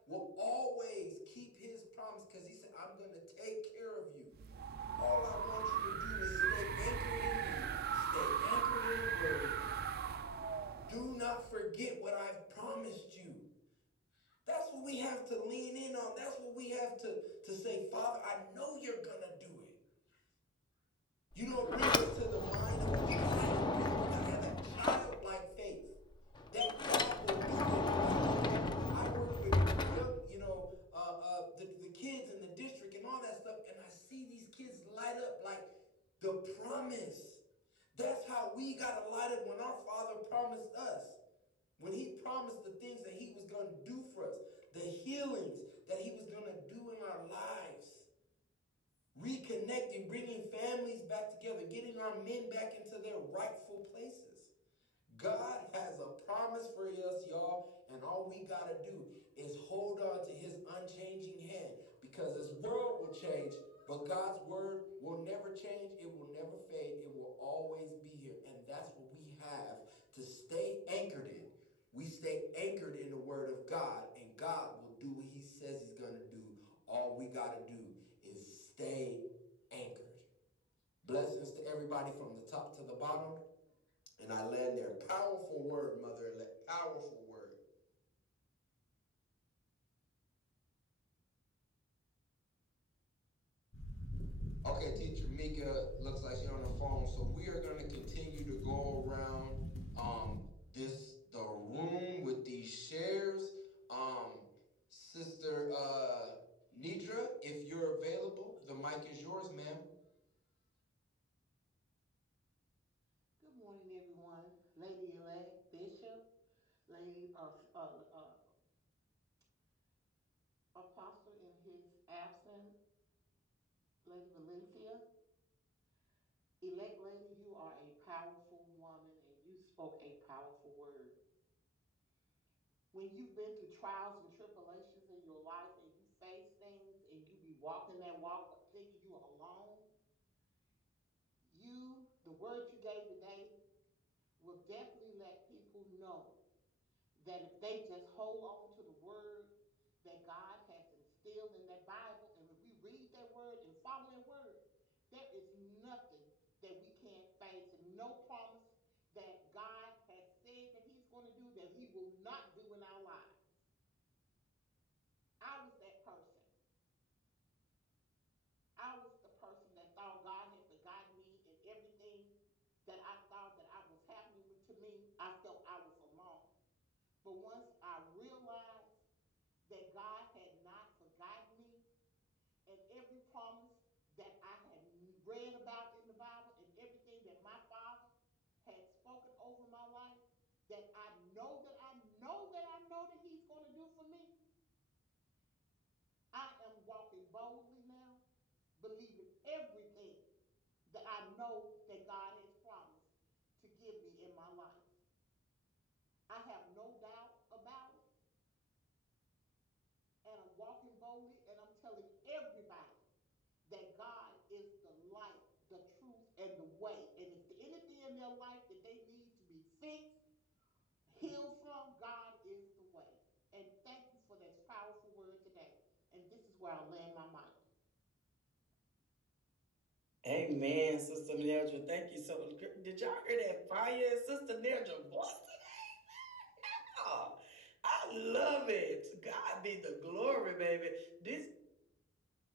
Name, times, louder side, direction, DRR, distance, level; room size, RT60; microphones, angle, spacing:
voice 1, 0.1-4.3 5.0-9.5 10.7-13.4 14.5-19.7 21.3-25.8 26.5-28.6 28.9-30.7 30.9-35.6 36.2-37.4 37.9-41.1 41.8-44.4 44.7-45.6 45.9-48.0 49.1-54.3 55.1-57.6 57.9-59.1 59.4-61.7 62.1-71.4 71.9-77.9 78.2-79.2 79.7-80.1 81.0-83.4 84.2-87.5 94.6-99.6 99.9-100.4 100.7-103.5 103.9-104.4 104.9-106.4 106.7-109.8, left 1 dB, 65° left, 2 dB, 2.3 m, -43 dB
sound 1, 4.4-11.5, right 8 dB, 55° right, 0.4 m, -38 dB
Sliding door, 21.3-25.7 26.0-30.7, left 2 dB, 25° left, 0.5 m, -35 dB
sound 2, 93.7-100.4, equal, 80° left, 1.4 m, -43 dB
voice 2, 113.4-116.2 116.6-118.4 120.7-122.7 124.0-125.0 126.6-131.1 132.9-138.4 138.7-139.9 141.5-143.5 144.4-146.3 147.2-149.5 150.0-154.6 155.1-156.3 156.6-158.6 159.1-163.3 165.4-166.2 168.8-169.1 169.4-172.3 172.9-176.4 177.2-178.9 179.7-181.8 182.7-183.7 184.1-188.1 188.6-190.2 190.7-194.3 196.3-198.2 198.8-200.1 200.9-203.0 203.6-204.8 206.3-208.0 210.2-212.9 213.6-215.4 215.7-220.0 221.1-223.2 223.5-224.0 224.3-225.7 226.1-227.5, right 2 dB, 20° right, -4 dB, 1.1 m, -54 dB
voice 3, 230.2-241.5, right 3 dB, 35° right, 7 dB, 1.2 m, -39 dB
9.4 x 7.6 x 2.3 m, 0.84 s
head